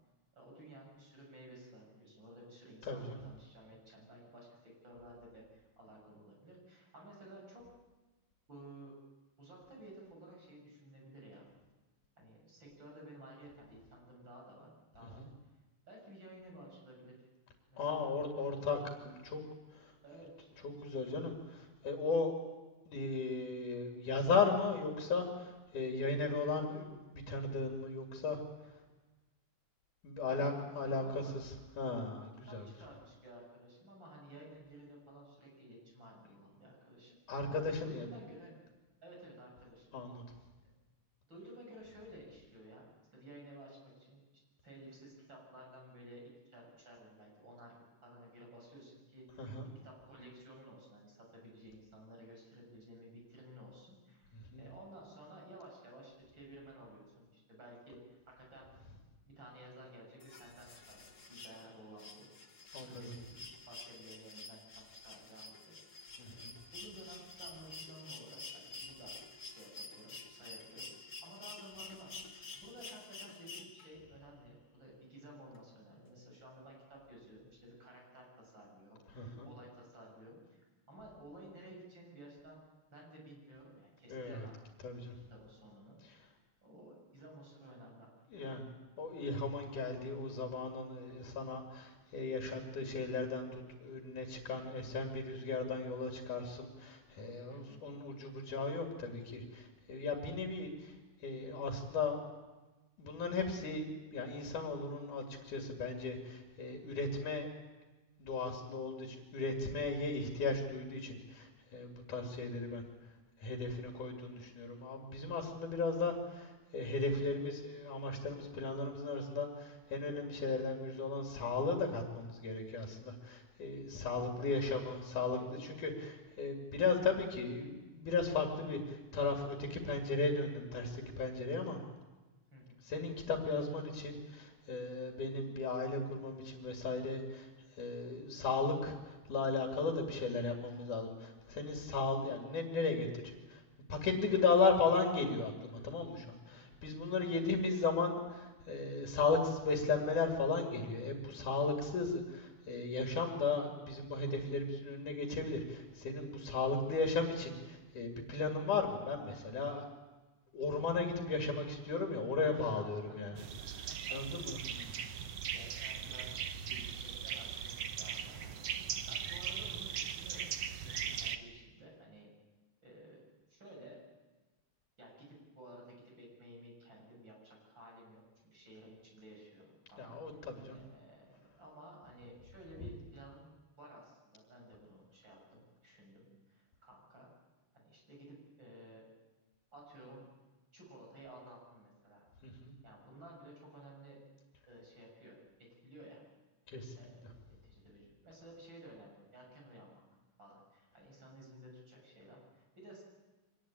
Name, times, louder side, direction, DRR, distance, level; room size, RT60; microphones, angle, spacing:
voice 1, 0.3-7.6 8.5-8.9 9.4-11.5 12.2-14.7 14.9-15.2 15.9-17.3 17.7-18.6 19.1-19.2 20.0-20.5 30.2-31.4 32.5-37.2 37.7-38.5 39.0-39.9 41.3-42.9 43.1-44.2 44.6-58.7 59.3-62.3 62.9-63.2 63.7-64.6 65.0-66.4 66.7-69.2 69.5-82.6 82.9-84.6 85.3-86.3 86.6-88.1 88.3-88.7 94.6-94.9 97.5-97.8 124.4-124.9 125.1-125.5 132.5-132.8 146.5-146.8 147.2-147.4 156.6-156.8 162.5-164.2 164.7-165.2 165.5-170.5 170.9-172.3 172.8-174.0 175.0-179.6 179.9-180.4 180.7-183.5 183.8-187.3 187.7-189.0 189.7-190.3 190.7-192.3 192.8-194.2 194.7-196.2 196.9-200.0 200.4-203.0, right 1 dB, 35° right, -1 dB, 7.4 m, -55 dB
voice 2, 2.9-3.2 15.2-15.3 17.8-18.8 19.0-19.4 19.7-19.9 20.6-22.3 22.9-28.4 30.0-31.2 31.8-32.7 37.3-38.1 39.9-40.2 49.4-49.7 54.5-54.6 62.7-63.0 66.2-66.5 79.1-79.5 84.1-84.5 84.8-85.2 88.3-88.7 89.0-100.9 101.2-102.2 103.0-103.9 104.1-107.5 108.2-112.8 113.4-131.8 132.8-143.6 143.9-159.9 160.5-163.4 164.1-164.6 170.9-171.1 180.0-180.8 192.4-192.7 196.7-197.0, left 4 dB, 75° left, 2 dB, 3.8 m, -36 dB
sound 1, 60.2-74.1 75.5-75.6, left 3 dB, 40° left, 1.2 m, -50 dB
sound 2, 163.4-171.4, right 8 dB, 65° right, 1.9 m, -39 dB
24.5 x 19.5 x 8.9 m, 1.2 s
omnidirectional pair, 3.6 m